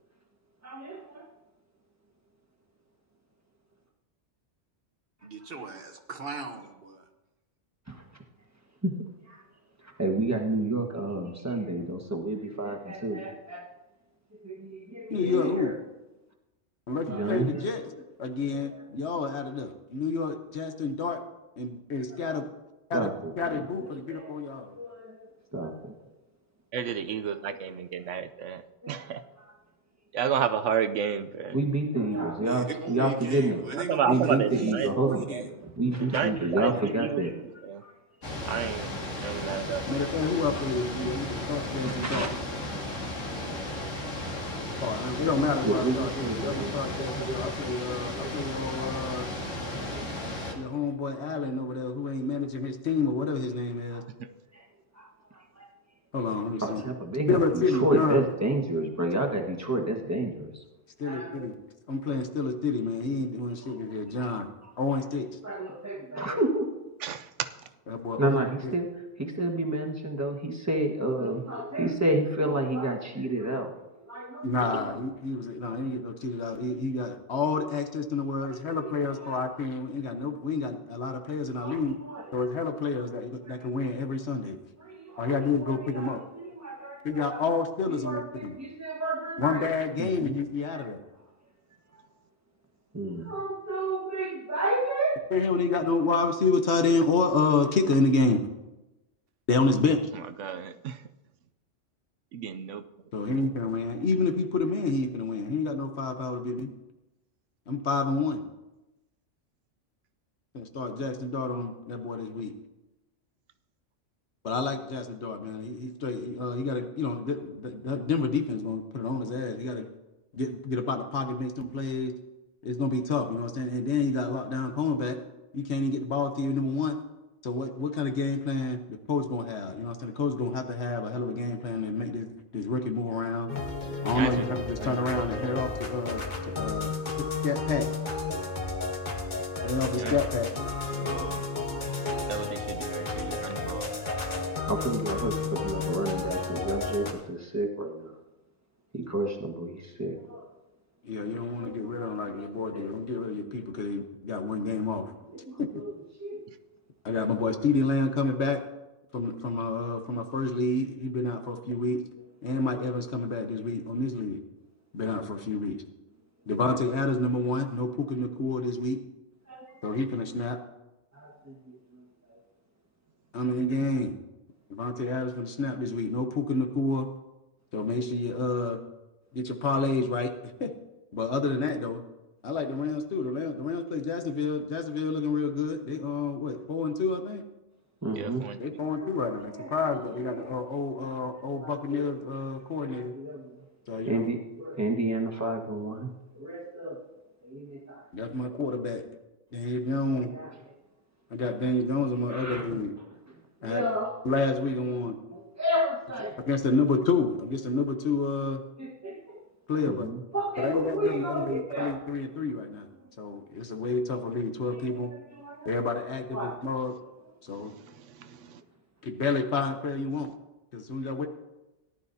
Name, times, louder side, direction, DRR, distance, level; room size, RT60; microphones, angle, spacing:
voice 1, 0.6-1.3 7.9-8.0 8.8-8.9 9.3-9.4 9.8-13.7 14.4-15.7 17.1-17.9 22.9-24.3 24.7-25.9 27.3-27.6 28.8-29.1 31.5-33.6 34.0-35.3 35.8-37.3 37.8-37.9 39.2-39.4 39.7-39.8 41.7-43.0 45.0-45.3 45.6-46.7 47.0-47.7 48.1-49.3 49.7-50.3 53.9-54.0 54.5-54.6 54.9-55.7 56.6-60.6 61.0-61.4 65.4-66.7 68.2-68.9 69.2-73.7 74.0-74.9 78.4-78.9 79.2-79.5 81.5-82.2 83.5-83.6 84.8-87.4 87.9-89.7 90.0-90.4 91.9-92.1 92.9-95.3 144.7-148.1 148.9-150.5 151.6-152.1 152.3-152.9 155.3-155.9 156.2-156.4 169.5-169.9 171.1-171.8 188.0-188.4 188.8-190.5 191.0-192.1 192.8-193.6 194.1-197.0 197.4-198.0 200.1-200.5 202.3-202.7 203.6-204.2 205.3-206.4 208.8-209.4 209.9-212.0 213.8-213.9 214.8-215.7 216.3-216.6, right 1 dB, 15° right, 1 dB, 1.4 m, -31 dB
voice 2, 5.2-7.0 32.5-35.4, right 4 dB, 55° right, 5 dB, 1.2 m, -37 dB
voice 3, 15.1-15.7 16.9-17.8 18.2-21.2 21.6-22.5 22.9-23.1 23.4-24.7 39.9-42.3 44.8-49.3 50.5-54.0 56.1-56.8 57.3-58.3 61.0-61.5 61.9-64.5 64.8-65.4 67.9-68.7 74.4-82.0 82.3-84.6 85.2-86.2 87.0-88.6 89.4-91.0 95.3-98.5 99.5-100.0 103.1-106.7 107.7-108.4 110.5-112.5 114.4-119.9 120.3-122.1 122.6-125.2 125.5-127.0 127.4-133.5 134.0-137.9 139.6-140.5 151.0-155.1 157.0-158.6 159.1-162.0 162.4-164.4 164.9-165.8 166.5-169.0 169.8-170.6 173.3-174.2 174.7-177.1 177.7-178.8 179.3-180.3 180.6-180.7 181.1-182.0 182.4-187.4 188.6-193.1 193.9-194.3 198.1-199.1 199.5-200.3 201.3-203.0 203.6-203.9 204.2-205.2 206.5-208.6 209.7-210.1 210.6-212.9 213.2-215.1 215.6-217.0 217.4-217.7 219.0-220.3 220.7-221.3, left 3 dB, 65° left, 6 dB, 1.3 m, -29 dB
voice 4, 26.7-29.2 30.1-31.5 33.7-35.4 36.0-37.2 37.6-37.8 38.4-39.0 39.2-40.1 54.2-54.3 67.0-67.5 100.4-101.0 102.3-102.8 134.1-134.5 134.8-135.3 140.0-140.2 140.9-141.4 142.3-143.9 188.1-188.6 217.6-218.6, right 8 dB, 80° right, 10 dB, 1.0 m, -32 dB
sound 1, 38.2-50.5, left 1 dB, 85° left, 2.4 m, -35 dB
sound 2, 133.5-147.1, left 4 dB, 40° left, 1.4 m, -32 dB
17.5 x 11.5 x 2.7 m, 1.0 s
omnidirectional pair, 1.2 m